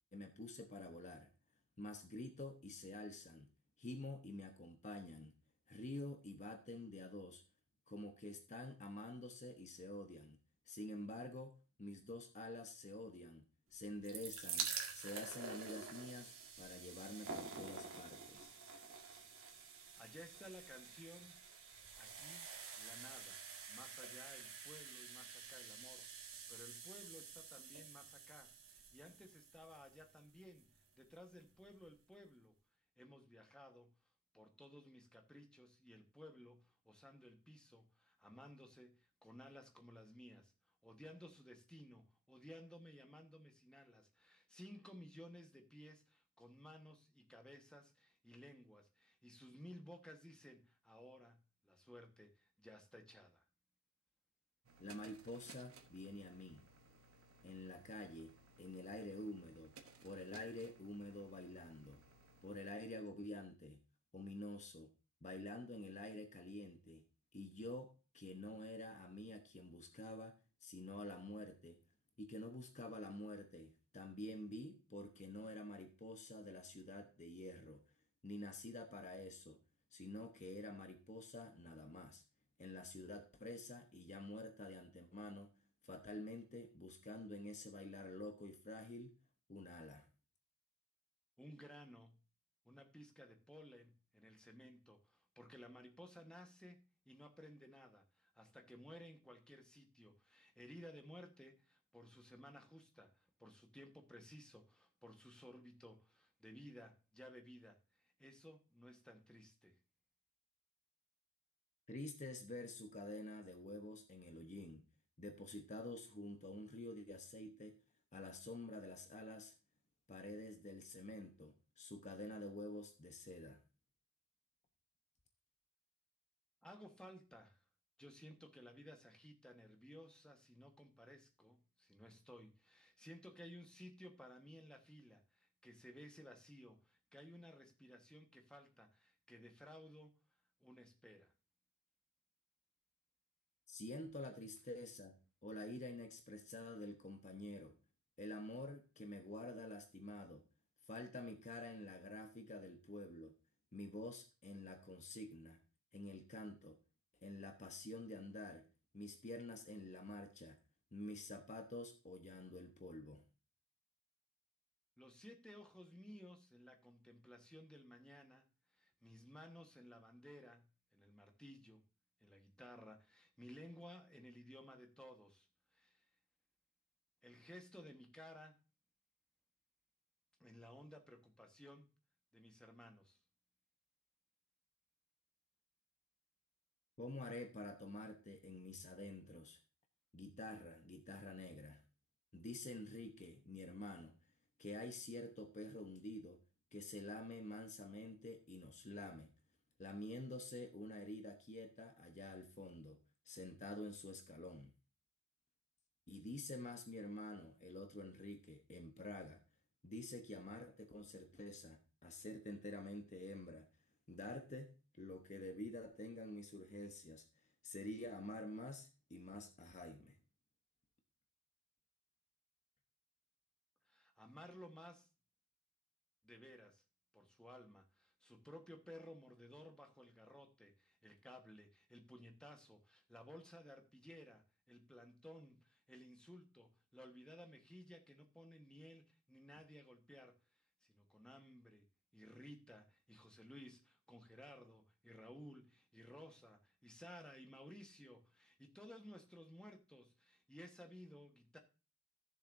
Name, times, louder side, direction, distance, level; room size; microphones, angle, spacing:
voice 1, 0.1-1.3 1.8-3.5 3.8-5.3 5.7-7.4 7.9-10.4 10.7-13.4 13.7-18.5 54.8-56.7 57.4-58.3 58.6-59.7 60.0-62.0 62.4-63.8 64.1-64.9 65.2-67.0 67.3-70.3 70.6-71.8 72.2-77.8 78.2-79.6 79.9-82.2 82.6-85.5 85.8-89.1 89.5-90.1 111.9-114.8 115.2-117.8 118.1-119.5 120.1-123.6 143.7-145.2 145.4-147.8 148.2-150.4 150.9-153.3 153.7-155.6 155.9-156.8 157.2-158.7 158.9-160.6 160.9-163.2 187.0-189.6 190.1-191.8 192.3-194.1 194.6-196.4 196.7-199.3 199.8-203.0 203.3-204.7 206.1-209.4 209.8-213.7 214.1-217.2 217.6-220.2, left 1 dB, 35° left, 0.9 m, -49 dB
Pouring a fizzy drink, 13.8-30.8 31.6-31.7 31.9-32.0, right 6 dB, 70° right, 1.8 m, -49 dB
voice 2, 20.0-21.4 22.0-22.5 22.8-23.4 23.7-30.7 30.9-32.5 33.0-34.0 34.3-40.5 40.8-53.4 91.4-92.2 92.6-107.8 108.2-109.8 126.6-127.6 128.0-140.2 140.6-141.3 165.0-168.5 168.8-171.8 172.2-175.5 175.7-176.0 177.2-178.6 180.4-181.9 182.3-183.2 223.9-225.1 226.2-226.8 227.1-240.4 240.8-241.8 242.1-251.6, equal, 5° left, 1.3 m, -58 dB
sound 1, 54.6-62.8, right 3 dB, 90° right, 1.0 m, -63 dB
15.0 x 7.0 x 2.6 m
head